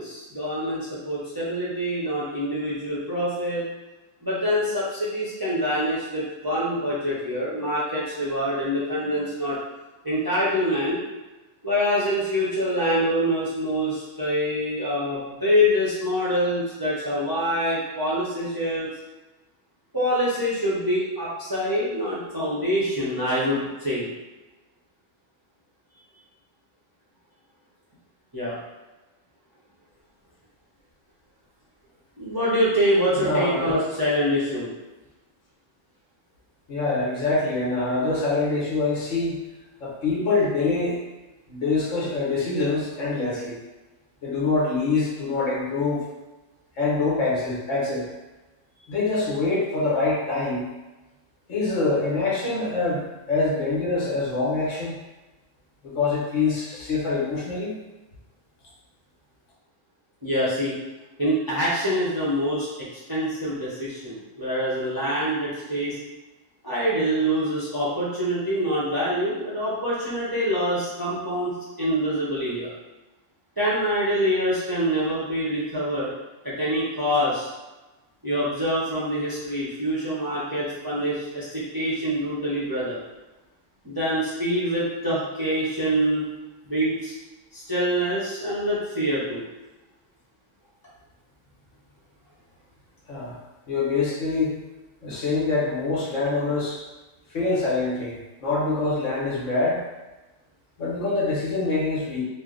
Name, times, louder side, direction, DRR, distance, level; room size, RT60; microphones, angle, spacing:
voice 1, 0.0-3.7 4.2-9.6 10.0-11.0 11.6-18.9 19.9-24.1 28.3-28.6 32.2-34.7 60.2-60.7 61.2-62.7 63.1-66.0 66.6-72.7 73.6-76.1 76.4-77.5 78.2-83.0 83.8-86.3 86.7-87.1 87.5-89.4, equal, 25° right, -9 dB, 0.6 m, -25 dB
voice 2, 33.2-33.8 36.7-39.4 39.8-41.0 41.5-43.6 44.2-46.1 46.8-48.1 48.9-50.6 51.5-55.0 55.8-57.8 93.1-93.4 93.7-94.6 95.0-96.8 97.3-99.8 100.8-102.2, left 3 dB, 70° left, -7 dB, 1.4 m, -25 dB
3.1 x 2.0 x 3.7 m, 1.1 s
omnidirectional pair, 1.3 m